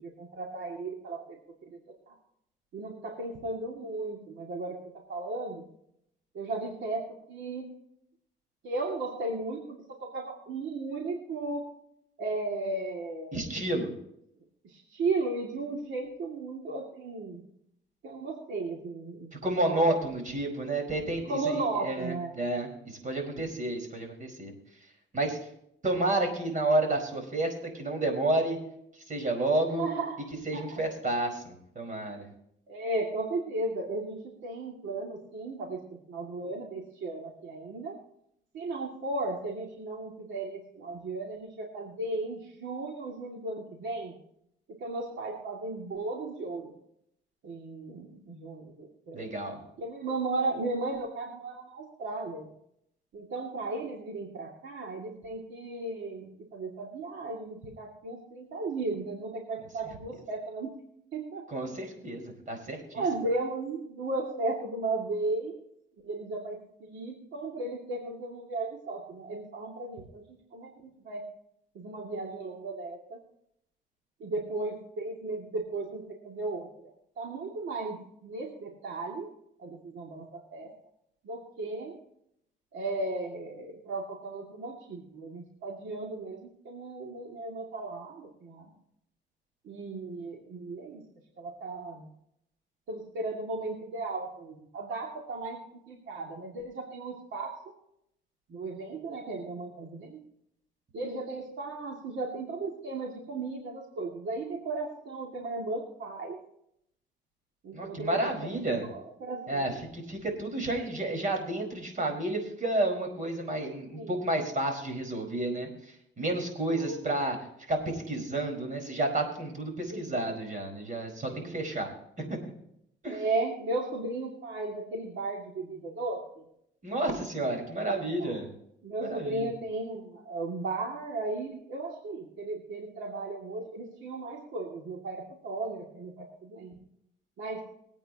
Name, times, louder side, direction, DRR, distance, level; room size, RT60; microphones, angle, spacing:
voice 1, 0.0-1.4 1.7-1.8 2.1-2.2 2.7-4.8 5.1-5.6 6.3-7.7 8.6-11.6 12.2-13.4 14.6-17.4 18.0-19.9 21.1-22.4 29.8-30.2 30.5-30.8 32.7-38.0 38.5-44.2 44.8-46.7 47.4-49.2 49.8-52.5 53.1-60.7 61.1-61.5 62.7-65.6 66.0-70.2 70.5-71.3 71.7-73.2 74.2-79.3 79.6-80.7 81.2-82.0 82.7-88.7 89.6-91.0 91.4-92.1 92.9-97.7 98.5-100.2 100.9-106.4 107.6-108.5 108.8-109.8 113.9-114.2 116.7-117.0 119.9-120.2 121.3-121.6 123.1-126.4 127.9-128.0 128.2-128.3 128.8-136.7 137.4-137.7, right 2 dB, 70° right, -1 dB, 2.4 m, -35 dB
voice 2, 13.3-13.9 19.4-24.5 25.1-25.4 25.8-28.6 29.1-29.9 30.4-32.3 49.1-49.6 61.5-63.0 107.7-108.9 109.5-115.7 116.2-117.4 117.7-121.9 122.2-122.5 123.0-123.2 126.8-128.5 129.0-129.4, right 2 dB, 40° right, 3 dB, 4.9 m, -30 dB
22.5 x 8.9 x 2.9 m, 0.74 s
cardioid pair, 90°, 20 cm